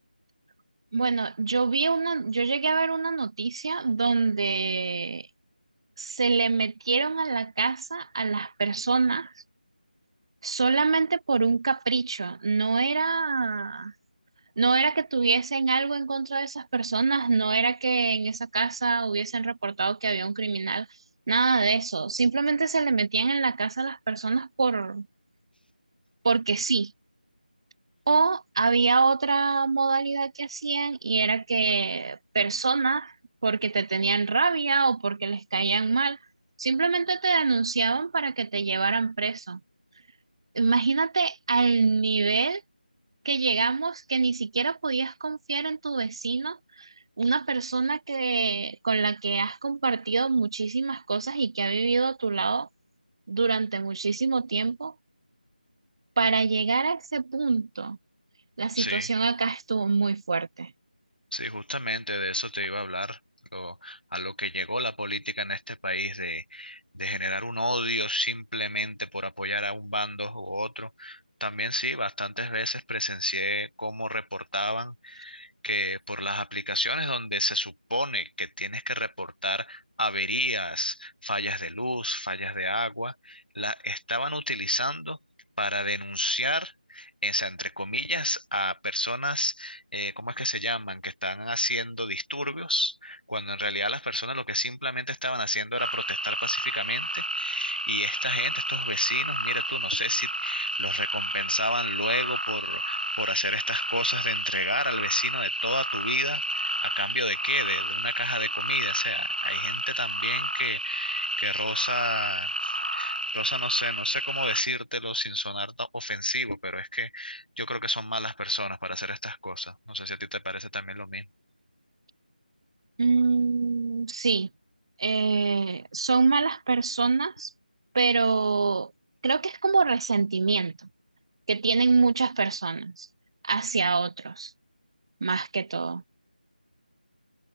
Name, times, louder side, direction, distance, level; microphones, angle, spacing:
voice 1, 0.9-5.3 6.0-9.3 10.4-13.9 14.6-20.9 21.3-25.1 26.2-26.9 28.1-33.1 33.4-36.2 36.6-39.6 40.5-42.6 43.3-46.9 47.2-52.7 53.3-54.9 56.2-58.0 58.6-60.7 123.0-124.5 125.0-127.5 127.9-128.9 129.2-130.7 131.5-133.1 133.4-134.5 135.2-136.0, right 4 dB, 30° right, 3.7 m, -25 dB
voice 2, 58.8-59.1 61.3-63.2 63.5-85.2 85.6-121.2, equal, 85° left, 6.9 m, -30 dB
sound 1, 95.8-114.6, right 1 dB, 75° right, 6.9 m, -31 dB
figure-of-eight pair, 165°, 5 cm